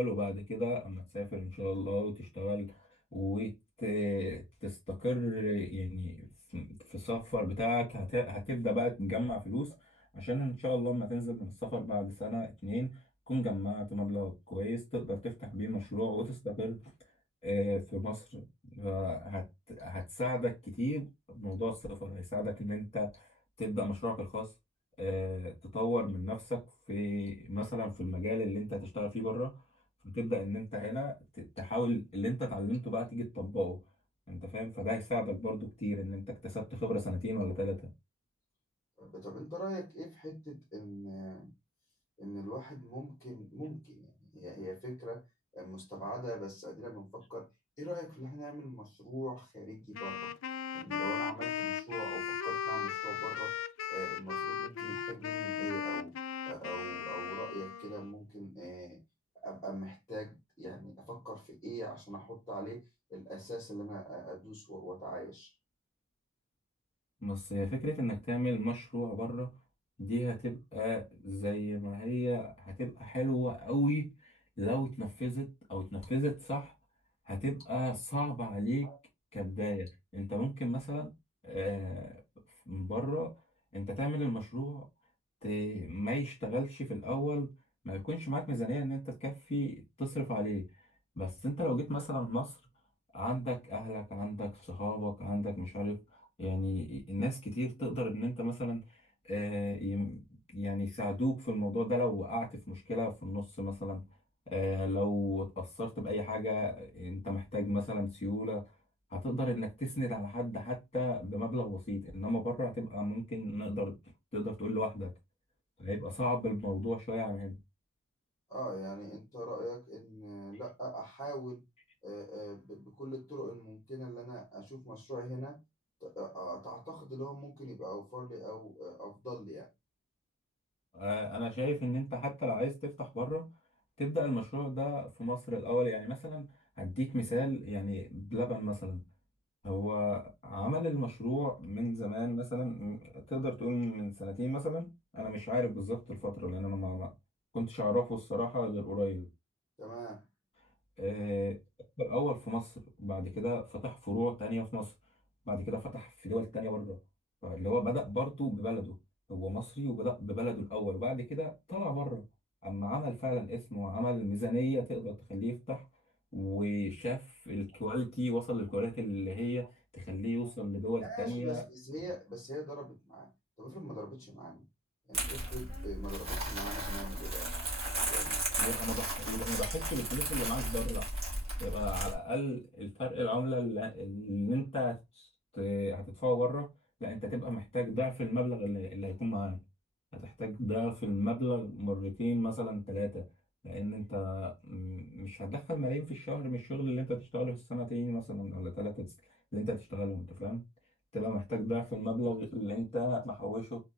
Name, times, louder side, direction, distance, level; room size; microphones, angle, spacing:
voice 1, 0.0-2.8 3.1-6.3 6.5-9.7 10.1-12.9 13.3-16.8 17.4-18.4 18.8-23.3 23.6-24.5 25.0-26.6 26.9-29.5 30.0-33.8 34.3-37.9 67.2-69.5 70.0-74.1 74.6-76.7 77.3-78.9 79.3-81.1 81.4-82.2 82.7-83.3 83.7-84.8 85.4-87.5 87.8-90.6 91.2-92.6 93.1-98.8 99.3-100.2 100.5-104.0 104.5-108.7 109.1-113.9 114.3-115.1 115.8-117.6 130.9-133.5 134.0-136.5 136.8-139.0 139.6-147.1 147.5-149.3 151.0-151.6 152.0-154.9 155.5-157.0 157.4-158.9 159.3-162.2 162.6-165.8 166.3-169.7 169.9-171.6 178.6-181.1 181.6-185.3 185.5-186.7 187.0-189.6 190.1-193.2 193.6-199.1 199.5-200.6 201.1-203.8, left 1 dB, 30° left, 1.8 m, -34 dB
voice 2, 39.0-41.5 42.2-45.2 45.5-47.5 47.8-50.3 50.7-53.5 53.9-56.2 56.5-59.0 59.4-62.8 63.1-65.5 78.8-79.0 118.5-121.6 122.0-125.6 126.0-129.7 149.8-150.2 171.0-173.3 173.6-174.6 175.1-177.5 178.1-178.8, equal, 15° left, 1.3 m, -43 dB
Wind instrument woodwind instrument, 49.9-58.1, left 8 dB, 70° left, 0.3 m, -37 dB
Crumpling crinkling, 175.1-182.1, right 1 dB, 30° right, 1.3 m, -35 dB
3.5 x 2.4 x 2.6 m
head